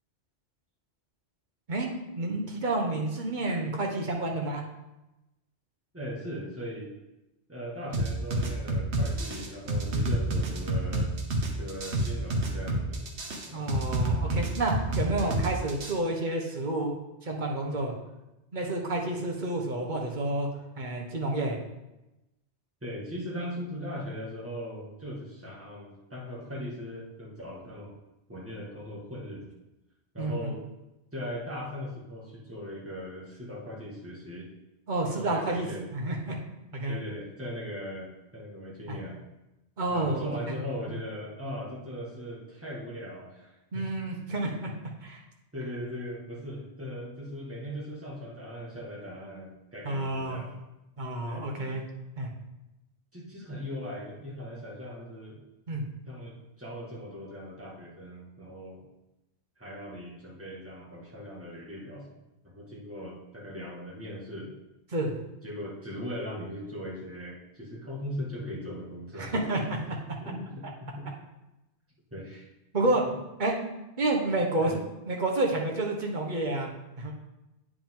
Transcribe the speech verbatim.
哎，您提到您是念会计相关的吗？对，是，所以呃，大学的时候念了会计，然后接着读了这个金融这样子。哦，OK，那有没有开始做一些实务相关的工作，类似会计师事务所，或者说呃金融业？对，其实当初读大学的时候，就是想当个会计师，就找那种稳定的工作混日子。然后嗯，在大三的时候去做了一个司法会计实习，哦，是的，然后会计师 对对，OK，对对，在那个在那个维吉尼亚，哎，然后做哦，OK，完之后，我觉得啊，这真的是太无聊。嗯，对对，这个不是，这就是每天就是上传答案、下载答案、改改字这样哦子。哦对，，OK，哎，其其实很意外，你你很难想象，就是嗯他们教了这么多这样的大学生，然后还要你准备这样很漂亮的履历表什么，然后经过大概两轮的面试，是，结果只是为了让你去做一些其实高中生就可以做的工作。对，不过哎，因为美国美国最强的就是金融业啊，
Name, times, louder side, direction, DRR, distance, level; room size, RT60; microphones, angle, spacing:
voice 1, 1.7-4.6 13.5-16.9 17.2-17.9 18.5-20.5 20.8-21.6 30.2-30.5 34.9-36.4 36.7-37.0 38.9-39.0 39.8-40.5 40.9-41.0 43.7-44.7 45.0-45.2 49.8-50.4 51.0-51.8 52.2-52.3 55.7-55.8 64.9-65.1 69.2-70.0 72.7-73.0 73.4-73.6 74.0-74.8 75.1-76.7 77.0-77.1, right 2 dB, 45° right, 1 dB, 1.2 m, -29 dB
voice 2, 5.9-6.9 7.5-11.1 11.6-13.1 13.5-13.8 15.2-15.5 22.8-27.9 28.3-29.4 30.1-30.6 31.1-34.5 35.2-35.8 36.9-39.2 39.9-43.9 45.5-50.5 51.3-51.7 53.1-55.4 56.1-58.8 59.6-64.5 65.4-69.3 70.1-70.7 71.0-71.1 72.1-72.5 74.6-74.8, equal, 10° right, -5 dB, 1.8 m, -39 dB
sound 1, 7.9-15.9, right 1 dB, 75° right, 1.3 m, -28 dB
8.8 x 5.1 x 3.8 m, 0.96 s
omnidirectional pair, 1.2 m